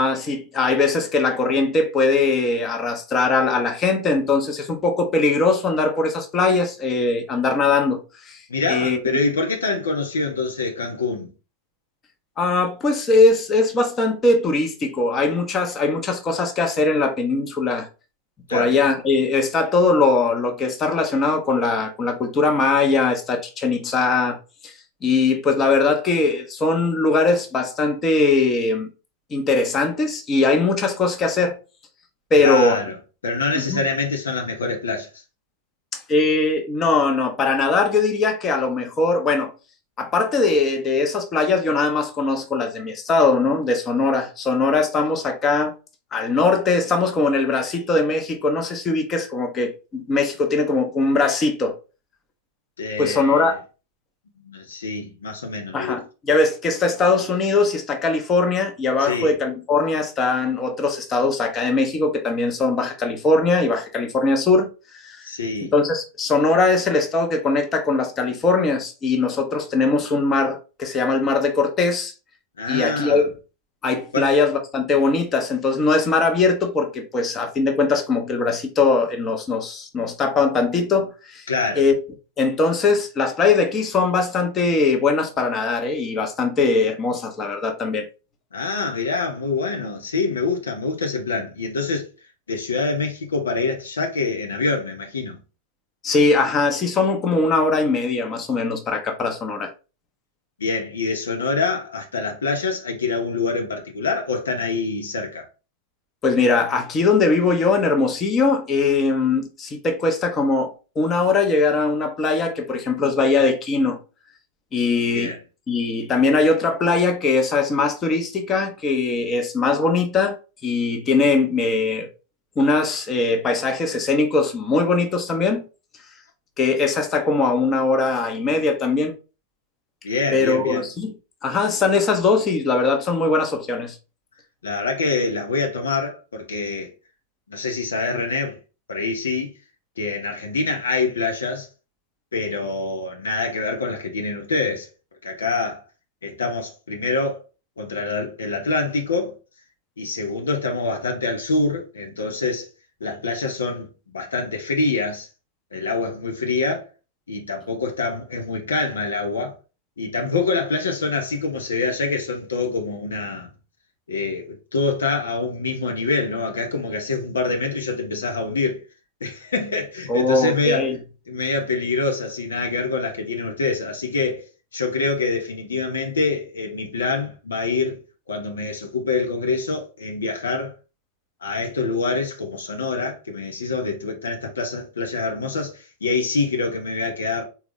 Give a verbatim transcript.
Sí, hay veces que la corriente puede arrastrar a, a la gente, entonces es un poco peligroso andar por esas playas, eh, andar nadando. Mirá, Eh, pero ¿y por qué tan conocido entonces Cancún? Ah, pues es, es bastante turístico. Hay muchas, hay muchas cosas que hacer en la península por Claro. allá. Eh, está todo lo, lo que está relacionado con la, con la cultura maya, está Chichen Itza, y pues la verdad que son lugares bastante interesantes y hay muchas cosas que hacer, pero Claro, pero no ujú, necesariamente son las mejores playas. eh, no, no, para nadar yo diría que a lo mejor, bueno, aparte de, de esas playas, yo nada más conozco las de mi estado, ¿no? De Sonora. Sonora estamos acá al norte, estamos como en el bracito de México, no sé si ubiques como que México tiene como un bracito. Pues Eh, Sonora, sí, más o menos. ajá, ya ves que está Estados Unidos y está California, y abajo de Sí, California están otros estados acá de México que también son Baja California y Baja California Sur. sí. Entonces, Sonora es el estado que conecta con las Californias y nosotros tenemos un mar que se llama el Mar de Cortés y aquí hay, Ah, hay bueno, playas bastante bonitas. Entonces, no es mar abierto porque, pues, a fin de cuentas, como que el bracito eh, nos, nos, nos tapa un tantito. claro. Eh, entonces, las playas de aquí son bastante buenas para nadar, ¿eh? Y bastante hermosas, la verdad, también. Ah, mirá, muy bueno. Sí, me gusta, me gusta ese plan. Y entonces, de Ciudad de México para ir hasta allá, que en avión, me imagino. Sí, ajá, sí son como una hora y media más o menos para acá, para Sonora. Bien, y de Sonora hasta las playas, ¿hay que ir a algún lugar en particular o están ahí cerca? Pues mira, aquí donde vivo yo, en Hermosillo, eh, sí te cuesta como una hora llegar a una playa que, por ejemplo, es Bahía de Quino. Y, Bien. y también hay otra playa que esa es más turística, que es más bonita y tiene eh, unos paisajes escénicos muy bonitos también, que esa está como a una hora y media también. Bien, bien, Pero bien. sí, ajá, están esas dos y la verdad son muy buenas opciones. La verdad que las voy a tomar porque no sé si sabes, René, por ahí sí, que en Argentina hay playas, pero nada que ver con las que tienen ustedes. Porque acá estamos primero contra el el Atlántico y segundo estamos bastante al sur, entonces las playas son bastante frías, el agua es muy fría y tampoco está, es muy calma el agua. Y tampoco las playas son así como se ve allá, que son todo como una eh, todo está a un mismo nivel, ¿no? Acá es como que haces un par de metros y ya te empezás a hundir. Entonces Ok. media, media peligrosa, sin nada que ver con las que tienen ustedes. Así que yo creo que definitivamente eh, mi plan va a ir, cuando me desocupe del Congreso, en viajar a estos lugares como Sonora, que me decís donde están estas plazas, playas hermosas, y ahí sí creo que me voy a quedar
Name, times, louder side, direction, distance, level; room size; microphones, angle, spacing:
voice 1, 0.0-8.4 8.7-9.2 12.4-17.9 18.5-24.4 24.6-24.7 25.0-28.9 29.3-31.6 32.3-32.8 33.5-33.8 36.1-39.5 40.0-45.7 46.1-51.7 53.0-53.6 55.7-64.7 65.0-65.3 65.7-72.1 72.7-73.2 73.8-81.4 81.8-81.9 82.4-88.1 96.0-99.7 106.2-114.0 114.7-115.3 115.7-120.4 120.6-122.1 122.6-125.6 126.6-129.1 130.3-131.1 131.4-134.0 170.1-171.0, left 3 dB, 25° left, 0.8 m, -20 dB
voice 2, 8.5-11.3 18.5-18.7 32.4-32.9 33.2-35.1 52.8-53.6 54.4-56.0 59.0-59.3 65.2-65.7 72.6-73.3 74.1-74.3 81.5-81.8 88.5-92.1 92.5-95.4 100.6-105.4 115.1-115.4 130.0-130.9 134.6-136.9 137.5-138.6 138.9-139.5 140.0-141.7 142.3-144.9 145.2-145.8 146.2-147.4 147.8-149.4 150.0-152.7 153.0-155.3 155.7-156.8 157.3-159.5 160.0-163.5 164.1-168.8 169.2-170.9 171.3-174.5 174.7-178.0 178.3-180.7 181.4-187.4, left 4 dB, 70° left, 0.7 m, -25 dB
3.9 x 2.3 x 3.5 m
figure-of-eight pair, 90°, 0 cm